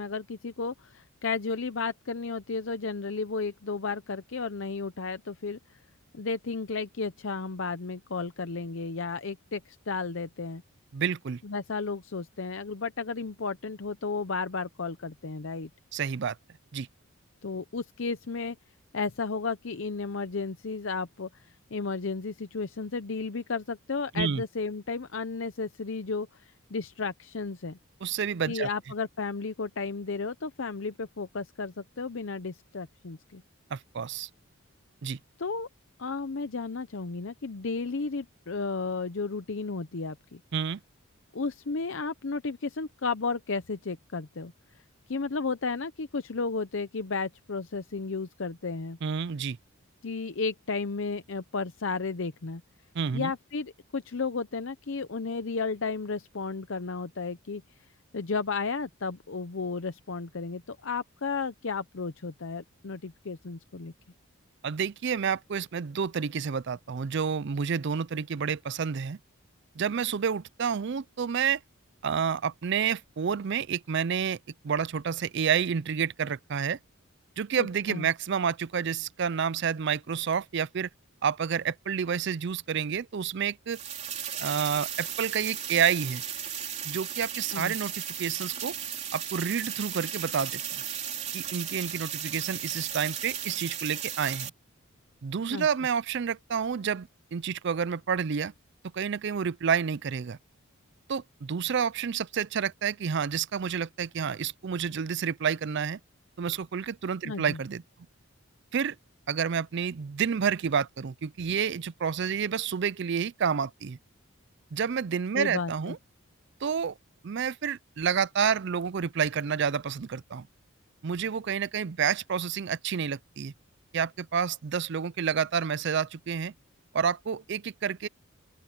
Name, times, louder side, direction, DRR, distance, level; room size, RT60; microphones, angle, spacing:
voice 1, 0.0-5.6 6.1-10.6 11.4-15.7 17.4-18.6 18.9-27.8 28.5-33.4 35.4-35.7 36.0-40.4 41.3-44.5 45.1-49.0 50.0-52.6 53.1-57.6 58.1-63.9 77.6-78.1 87.5-87.7 95.5-95.7 107.2-107.6 115.3-115.9, left 4 dB, 60° left, 0.7 m, -33 dB
voice 2, 10.9-11.4 15.9-16.4 16.7-16.9 24.1-24.4 28.0-28.7 33.7-34.3 35.0-35.2 40.5-40.8 49.0-49.6 52.9-53.3 64.6-69.2 69.8-71.6 72.0-74.4 74.6-76.8 77.4-80.9 81.2-83.8 84.4-86.2 86.8-88.7 89.1-90.8 91.3-94.5 95.2-98.5 98.9-100.4 101.1-106.0 106.4-107.8 108.7-109.0 109.3-114.0 114.7-116.0 116.6-117.0 117.2-120.5 121.0-123.5 123.9-126.5 126.9-128.1, right 7 dB, 55° right, 0.4 m, -29 dB
sound 1, 83.7-94.5, right 9 dB, 30° right, 3.3 m, -35 dB
open air
head